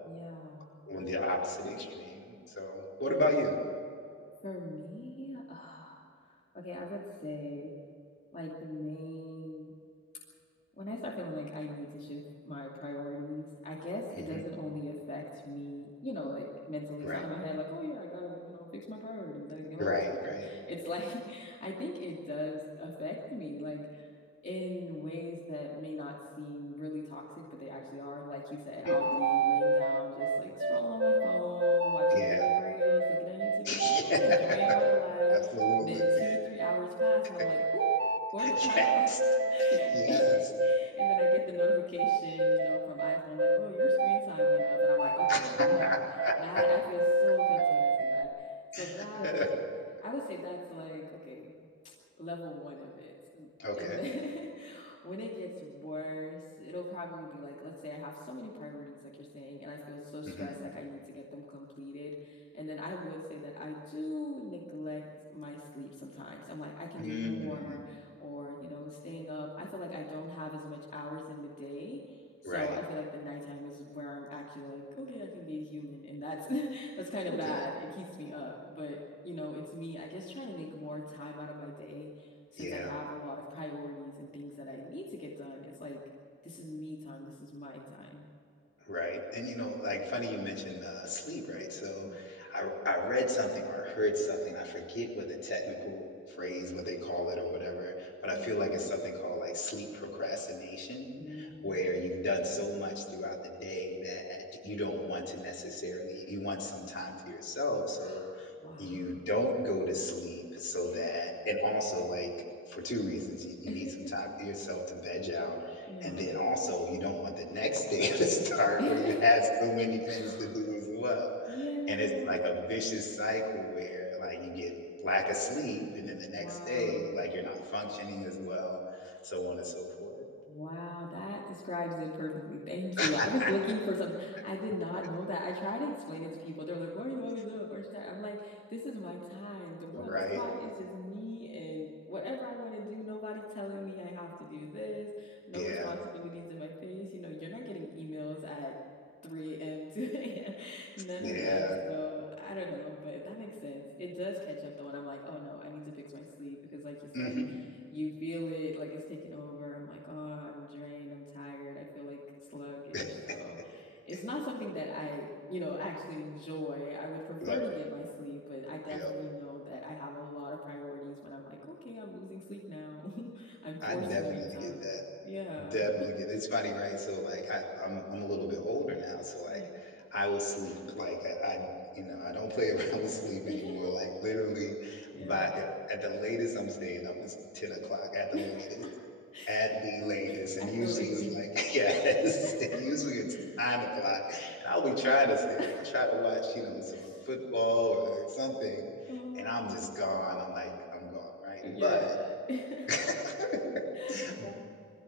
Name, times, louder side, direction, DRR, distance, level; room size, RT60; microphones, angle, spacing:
voice 1, 0.0-0.9 4.4-6.0 6.5-7.8 8.3-9.7 10.8-20.0 20.2-24.1 24.4-35.5 35.8-37.9 38.3-46.0 46.4-49.4 50.0-51.6 51.8-53.5 53.8-65.0 65.3-86.0 86.4-88.3 92.0-92.1 98.3-98.5 101.2-101.9 108.0-108.4 108.6-109.3 110.8-111.1 113.7-114.1 115.9-116.3 118.8-119.3 120.1-120.5 121.5-122.6 126.3-127.1 130.5-148.7 149.2-157.4 157.9-162.2 162.5-174.9 175.2-175.9 179.5-179.7 183.5-183.9 185.1-185.5 188.3-188.9 189.3-189.6 190.3-191.3 192.4-192.8 193.3-193.5 195.6-195.8 196.9-197.2 199.1-199.9 201.6-202.9 203.9-204.5, left 1 dB, 35° left, -3 dB, 2.7 m, -40 dB
voice 2, 0.9-3.6 14.2-14.4 17.0-17.2 19.8-20.5 28.8-28.9 32.1-32.5 33.6-34.8 35.3-36.0 37.4-37.5 38.4-39.2 39.7-40.4 45.3-46.3 48.7-49.5 53.6-54.0 60.3-60.5 67.0-67.8 72.4-72.8 77.4-77.7 82.6-82.9 88.9-108.5 108.8-112.3 112.7-124.7 125.0-130.2 133.0-133.5 139.9-140.4 145.5-145.9 151.2-151.8 157.1-157.6 162.9-163.4 167.4-167.6 168.9-169.1 173.8-175.0 175.7-188.8 189.5-192.4 192.7-193.3 193.6-195.7 195.9-198.9 199.3-202.1 202.9-203.8 204.1-204.5, left 1 dB, 60° left, -2 dB, 4.1 m, -33 dB
Pixel Flute Melody Loop, 28.9-48.2, right 2 dB, 70° right, 1.3 m, -27 dB
22.5 x 16.0 x 7.8 m, 2.4 s
head